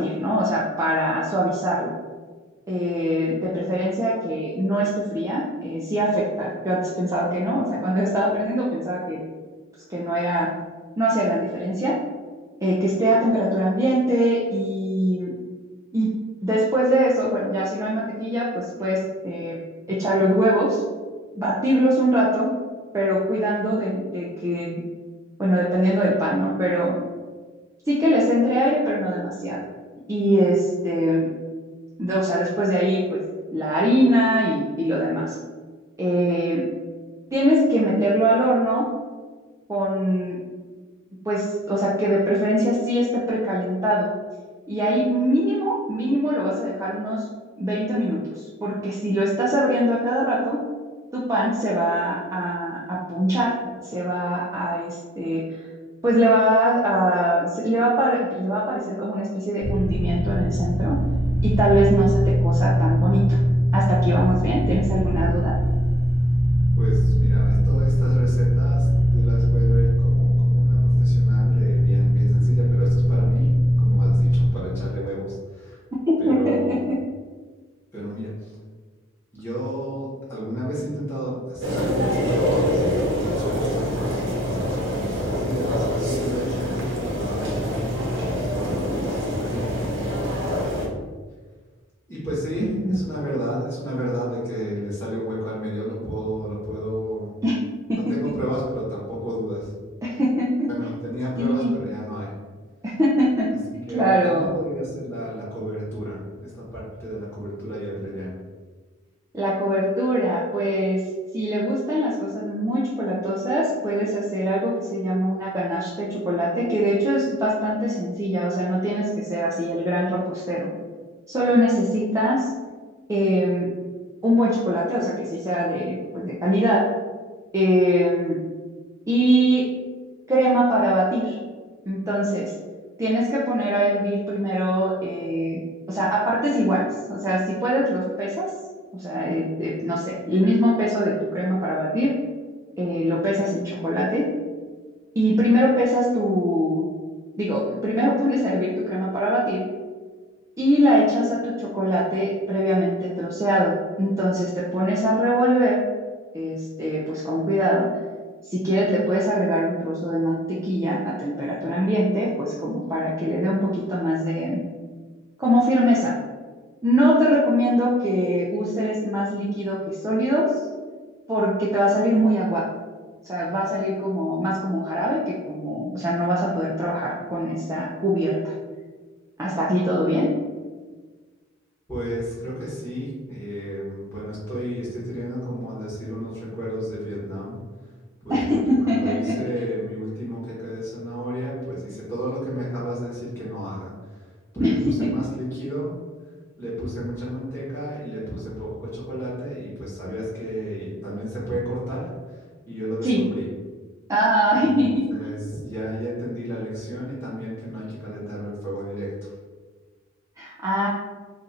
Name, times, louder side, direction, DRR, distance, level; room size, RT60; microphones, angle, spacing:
voice 1, 0.0-2.0 2.7-9.2 9.9-10.5 11.0-12.0 12.6-15.3 15.9-16.1 16.4-19.6 19.9-20.8 21.3-22.5 22.9-24.8 25.4-26.9 27.9-29.6 30.1-31.3 32.0-33.2 33.5-35.4 36.0-36.7 37.3-38.9 39.7-40.4 41.3-44.1 44.7-47.2 47.6-50.6 51.1-53.6 53.9-55.6 56.0-61.0 61.4-63.4 63.7-65.5 76.1-77.0 92.6-93.0 97.4-97.6 97.9-98.0 100.0-100.7 101.4-101.7 102.8-103.5 103.9-104.5 109.3-111.0 111.3-120.7 121.3-122.5 123.1-123.7 124.2-126.8 127.5-128.4 129.1-129.7 130.3-131.4 131.9-132.5 133.0-135.6 135.9-138.5 138.9-142.1 142.8-144.2 145.2-146.9 147.4-149.6 150.6-155.8 156.3-157.9 158.5-164.6 165.4-166.1 166.8-170.5 171.3-172.6 173.2-178.5 179.4-180.3 188.3-189.3 194.6-194.7 195.0-195.1 203.0-203.2 204.1-205.3 210.4-210.9, equal, 15° right, -7 dB, 0.4 m, -22 dB
sound 1, 59.6-74.5, equal, 35° left, 1.0 m, -19 dB
voice 2, 66.8-73.5 73.8-75.8 76.2-76.8 77.9-78.6 79.3-90.0 92.1-97.3 98.1-99.7 100.7-102.3 103.9-108.4 181.9-187.6 188.2-194.3 194.5-196.0 196.6-203.5 204.5-209.3, equal, 15° left, -8 dB, 1.2 m, -32 dB
sound 2, 81.6-90.9, equal, 60° right, 0.8 m, -25 dB
2.7 x 2.4 x 4.1 m, 1.4 s
head